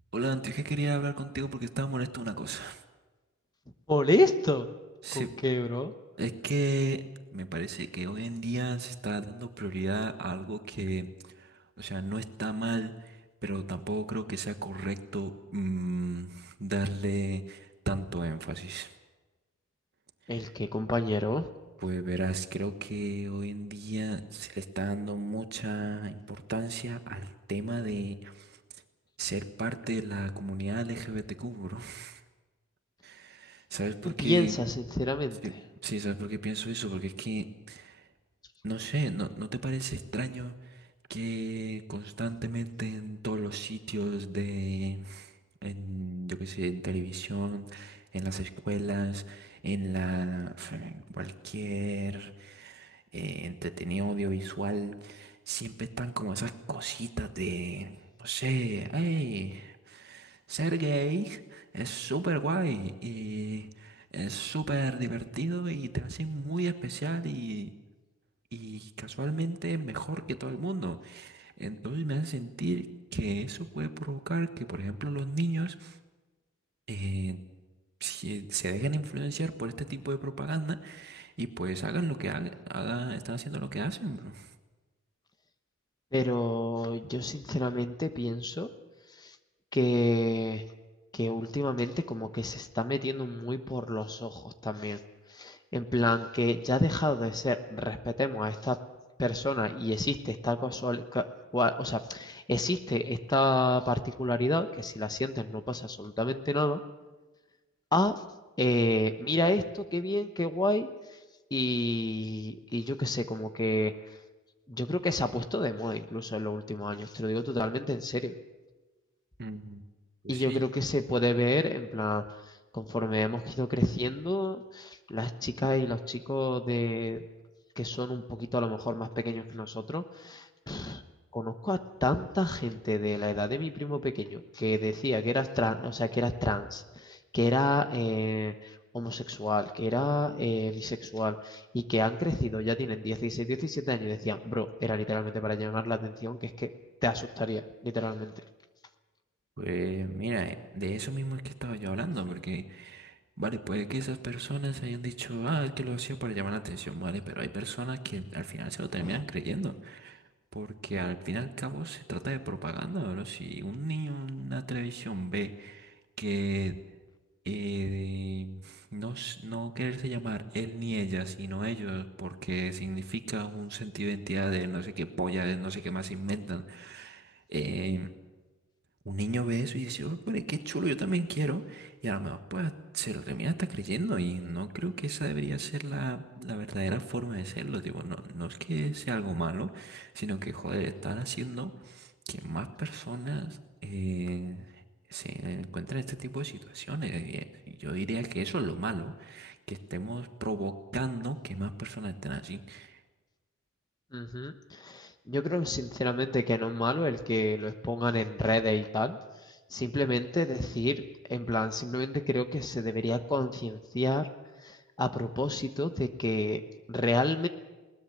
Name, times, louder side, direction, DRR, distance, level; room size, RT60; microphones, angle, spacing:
voice 1, 0.1-2.8 5.0-5.3 6.2-7.0 7.3-18.9 20.3-20.5 21.8-28.6 29.2-32.2 33.0-34.6 35.4-35.5 35.8-38.1 38.6-45.3 45.6-67.7 68.5-72.9 73.1-76.0 76.9-77.4 78.0-84.5 119.4-119.8 120.2-120.6 149.6-160.2 160.5-166.8 167.4-178.1 179.0-194.8 195.1-203.0, right 2 dB, 50° right, 10 dB, 1.3 m, -34 dB
voice 2, 3.9-4.7 5.1-5.9 20.3-21.5 34.0-35.4 86.1-88.7 89.2-89.3 89.7-90.6 91.1-95.0 95.3-98.8 99.2-101.2 101.5-106.8 107.9-108.2 108.6-110.9 111.5-113.9 114.7-118.3 120.3-122.2 122.7-127.2 127.8-131.0 131.3-146.7 147.0-148.3 159.0-159.2 204.1-209.2 209.7-211.0 211.3-214.3 214.6-216.6 216.9-217.5, left 1 dB, 20° left, 10 dB, 1.1 m, -30 dB
21.0 x 19.5 x 7.3 m, 1.2 s
head